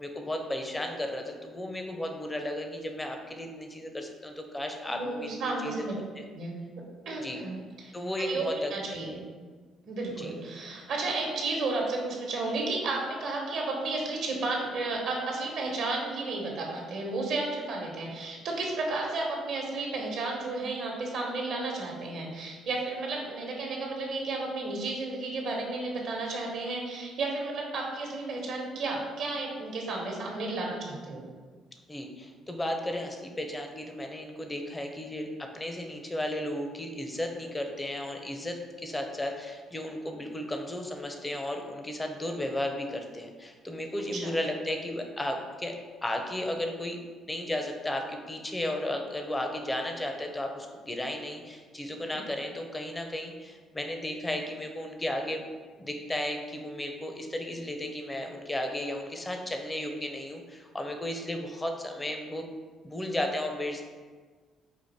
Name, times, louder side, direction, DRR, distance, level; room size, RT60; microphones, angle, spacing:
voice 1, 0.0-5.8 6.2-6.3 7.2-7.4 7.9-9.0 10.2-10.3 31.9-45.7 46.0-47.0 47.3-55.4 55.8-62.4 62.8-63.8, left 1 dB, 20° left, 3 dB, 0.7 m, -34 dB
voice 2, 4.9-5.9 6.3-7.9 8.2-9.2 9.8-31.3 44.1-44.4 52.1-52.3, right 3 dB, 70° right, 0 dB, 1.0 m, -33 dB
5.0 x 2.5 x 4.2 m, 1.5 s
supercardioid pair, 70°, 0 cm